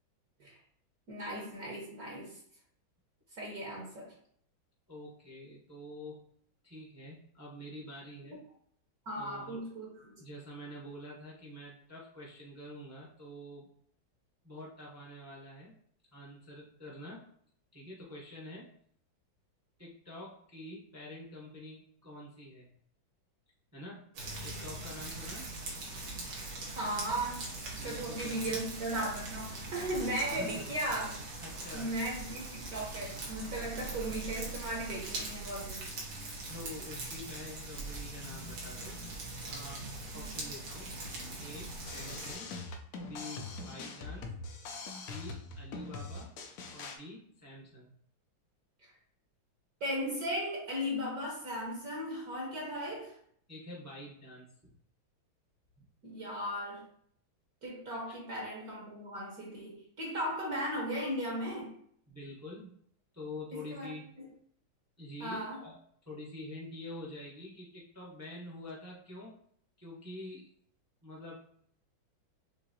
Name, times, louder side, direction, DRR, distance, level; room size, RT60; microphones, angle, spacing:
voice 1, 1.1-2.4 3.4-4.1 9.1-10.1 26.7-27.5 27.7-31.2 31.7-35.9 49.8-53.1 56.0-56.8 57.6-61.7 63.5-63.9 64.2-64.3 65.2-65.6, equal, 55° right, -3 dB, 1.4 m, -37 dB
voice 2, 4.9-6.2 6.6-8.4 9.2-9.6 10.2-13.7 14.4-15.7 16.1-17.2 17.7-18.7 19.8-22.7 23.7-24.0 24.4-25.5 27.8-28.6 30.3-30.8 31.4-31.9 36.5-39.0 39.4-41.0 41.4-42.5 43.0-44.3 45.0-46.3 46.7-47.9 53.5-54.7 58.1-58.2 62.1-62.7 63.1-64.0 65.0-65.8 66.0-69.4 69.8-70.5 71.0-71.4, left 1 dB, 15° right, -4 dB, 0.6 m, -47 dB
sound 1, 24.1-42.3, right 2 dB, 80° right, 2.1 m, -41 dB
sound 2, 41.8-47.0, left 3 dB, 70° left, 0.9 m, -43 dB
6.7 x 2.6 x 2.7 m, 0.63 s
omnidirectional pair, 2.2 m